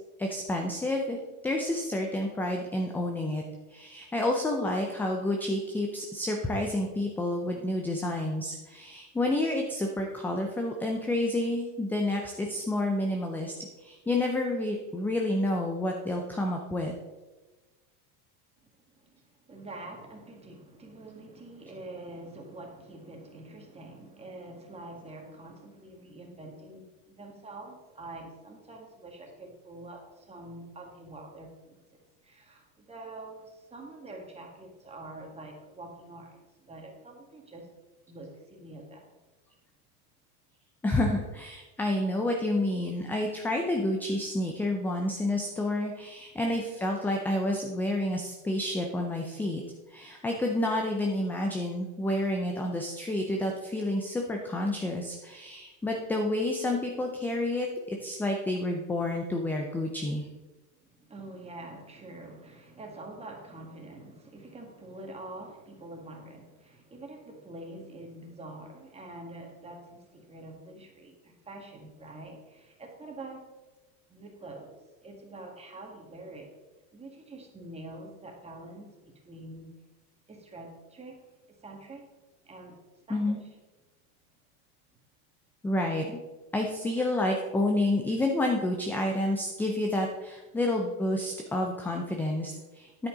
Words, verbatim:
expensive, there's a certain pride in owning it. I also like how Gucci keeps surprising people with new designs. One year it's super colorful and crazy, the next it's more minimalist. You never re- really know what they'll come up with. That unpredictability is what keeps it interesting. It's like they're constantly reinventing themselves. I sometimes wish I could pull up some of the Waller pieces. Though some of their jackets are like walking arts, but it probably just look silly as hell. I know what you mean. I tried a Gucci sneaker once in a store and I felt like I was wearing a spaceship on my feet. I could not even imagine wearing it on the street without feeling super conscious. But the way some people carry it, it's like they were born to wear Gucci. Oh, yeah, true. It's all about confidence. If you can pull it off, people admire it. Even if the place is bizarre, and uh, that's the secret of luxury fashion, right? It's not about the clothes, it's about how you wear it. Gucci just nails that balance between eccentric, eccentric and Mhm. stylish. Right. I feel like owning even one Gucci items give you that little boost of confidence.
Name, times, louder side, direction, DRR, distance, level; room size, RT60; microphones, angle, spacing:
voice 1, 0.2-1.2 1.4-3.4 3.7-13.5 13.8-16.9 40.8-49.6 49.9-60.3 83.1-83.4 85.6-86.2 86.5-93.1, left 1 dB, 5° left, 2 dB, 0.4 m, -29 dB
voice 2, 18.6-31.9 32.2-37.7 38.1-39.2 60.8-73.4 74.1-74.7 75.0-76.5 76.9-79.7 80.3-82.0 82.4-82.8 83.1-83.5, right 2 dB, 15° right, 1 dB, 1.9 m, -46 dB
9.9 x 8.5 x 3.9 m, 1.2 s
supercardioid pair, 140°, 45 cm